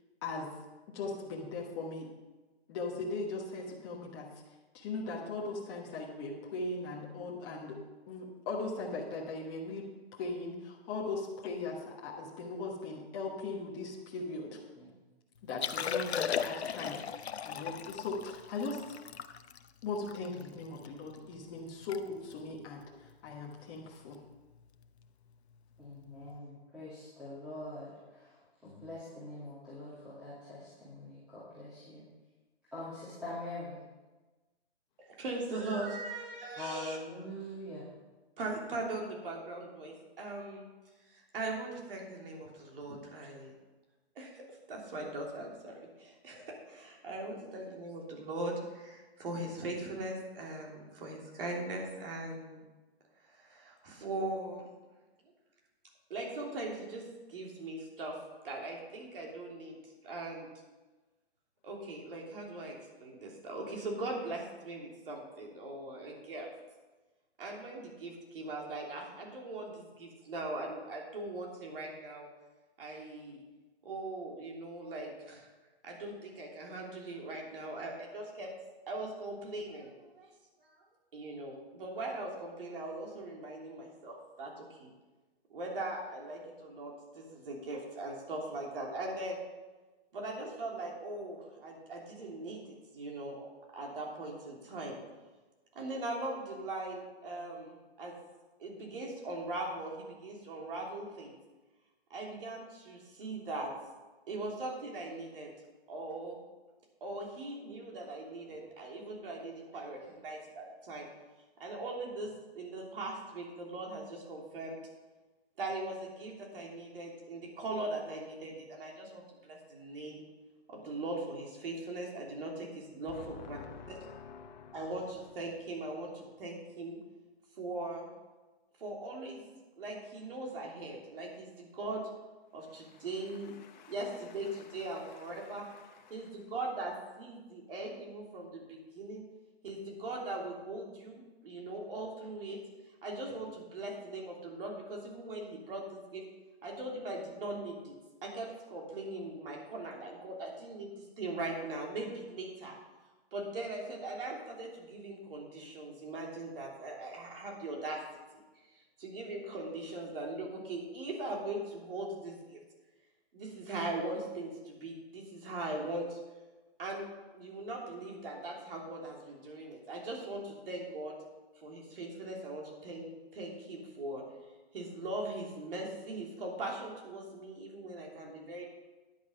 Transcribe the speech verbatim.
has just been there for me. There was a day just said to tell me that, do you know that all those times that you were praying and all and all those times like that, that you were really praying, all those prayers has been what's been helping you this period that you have time. So I just want to thank the name of the Lord. He's been so good to me and I am thankful. Amen. Praise the Lord. Bless the name of the Lord for that testimony. God bless you. Um, Sister Mary. Praise the Lord. Hallelujah. Pardon the background voice. Um, I want to thank the name of the Lord. I that's my daughter. I'm sorry. I want to thank the name of the Lord for His faithfulness, um, for His kindness, and for. Like sometimes He just gives me stuff that I think I don't need, and okay, like how do I explain this now? Okay, so God blessed me with something or a gift, and when the gift came, I was like, ah, I don't want this gift now, and I don't want it right now. I oh, you know, like I don't think I can handle it right now. I, I just kept, I was complaining, you know. But while I was complaining, I was also reminding myself that okay, whether I like it or not, this is a gift and stuff like that. And then, but I just felt like, oh, I, I didn't need it, you know, at that point in time. And then along the line, um, as it begins to unravel, he begins to unravel things. I began to see that it was something I needed, or or he knew that I needed, even though I didn't quite recognize it at the time. And only this, in the past week, the Lord has just confirmed that it was a gift that I needed, in the color that I needed it, and I just want to bless the name of the Lord for His faithfulness. I do not take His love for granted. I want to thank Him. I want to thank Him for, for always, like He knows ahead, like He's the God of today, yesterday, today, and forever. He's the God that sees the end even from the beginning. He's the God that will hold you, you know, all through it. I just want to bless the name of the Lord, because even when He brought this gift, I told Him I did not need it. I kept complaining in my corner, like, God, I didn't need this thing right now, maybe later. But then I said, and I started to give Him conditions. Imagine that I, I have the audacity to give Him conditions that, look, okay, if I'm going to hold this gift, this is how I want things to be, this is how I want. And you will not believe that that's how God has been doing it. I just want to thank God for His faithfulness. I want to thank, thank Him for His love, His mercy, His compassion towards me, even when I can be very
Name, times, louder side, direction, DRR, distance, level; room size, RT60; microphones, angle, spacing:
voice 1, 0.2-0.5 0.9-2.1 2.7-7.8 8.1-9.8 10.2-14.6 15.4-17.2 17.4-19.0 19.8-24.2, left 3 dB, 20° left, -3 dB, 1.2 m, -39 dB
Liquid, 15.5-20.9 21.3-21.4 21.7-22.0 22.3-22.5 23.1-23.3 24.8-24.9, left 8 dB, 75° left, 0.7 m, -37 dB
voice 2, 25.8-28.3 28.6-32.0 32.7-33.8 36.6-37.9, left 1 dB, 5° right, -13 dB, 2.5 m, -44 dB
voice 3, 28.7-29.0 123.1-124.9 132.9-133.0 133.4-134.2 134.5-136.3, left 6 dB, 45° left, 5 dB, 0.9 m, -51 dB
voice 4, 35.0-37.0 38.4-40.7 41.1-43.5 44.1-52.6 53.3-54.6 56.1-58.2 58.4-59.8 60.0-60.5 61.6-66.5 67.4-72.3 72.8-73.4 73.8-75.5 75.8-78.5 78.9-80.3 80.6-80.7 81.1-84.9 85.5-89.4 90.1-92.6 92.9-93.4 93.7-95.0 95.7-98.1 98.6-101.3 102.1-103.7 104.3-105.5 105.9-106.4 107.0-111.1 111.6-114.8 115.6-120.2 120.7-123.6 123.9-124.0 124.7-127.0 127.6-128.1 128.8-129.5 129.8-132.0 132.5-133.5 133.9-135.6 136.1-139.2 139.6-142.6 143.0-146.2 146.6-147.9 148.2-150.9 151.2-152.7 153.3-158.0 159.0-162.6 163.3-166.2 166.8-167.0 167.3-171.1 171.6-174.2 174.7-178.6, right 2 dB, 55° right, -1 dB, 3.3 m, -40 dB
10.5 x 8.4 x 5.6 m, 1.2 s
hypercardioid pair, 155°, 33 cm